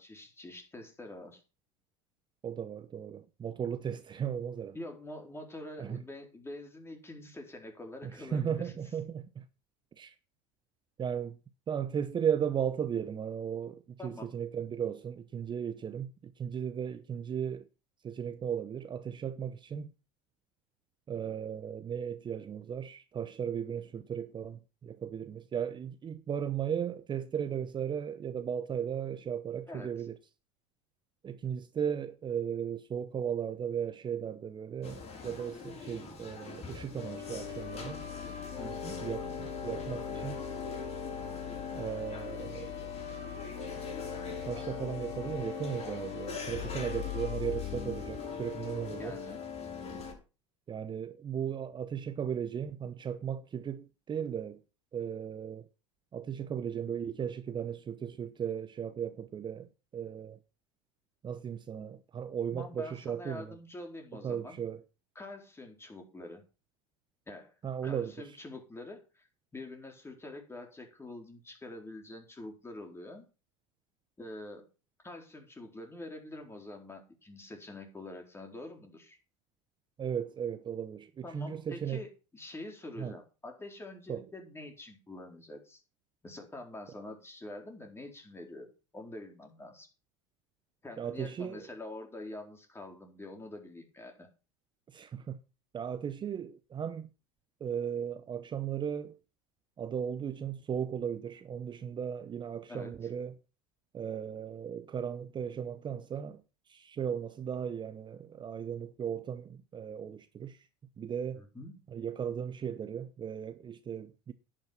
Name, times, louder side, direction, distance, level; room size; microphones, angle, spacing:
voice 1, 0.0-1.4 4.7-8.7 14.0-14.4 29.7-29.9 38.6-39.0 49.0-49.4 62.5-64.6 65.1-66.4 67.3-67.6 67.8-69.3 69.5-73.3 74.2-74.7 75.0-79.2 81.2-85.8 86.2-88.7 88.9-89.9 90.8-94.3 102.7-102.9 111.4-111.8, left 2 dB, 15° left, 4.2 m, -46 dB
voice 2, 2.4-4.8 5.8-6.0 8.0-9.4 10.0-10.1 11.0-11.4 11.7-17.7 18.0-19.9 21.1-30.2 31.2-38.0 39.0-39.2 39.6-40.4 41.7-42.7 44.4-49.1 50.7-54.6 54.9-55.7 56.1-60.4 61.2-63.5 64.2-64.8 67.6-68.4 80.0-82.0 83.0-83.2 84.1-84.2 91.0-91.6 94.9-95.4 95.7-97.1 97.6-99.2 99.8-103.3 103.9-106.4 106.7-110.7 111.0-111.4 111.9-114.3, right 8 dB, 30° right, 0.9 m, -36 dB
sound 1, 34.8-50.1, left 6 dB, 40° left, 6.1 m, -39 dB
10.5 x 9.0 x 5.9 m
hypercardioid pair, 85°, 16 cm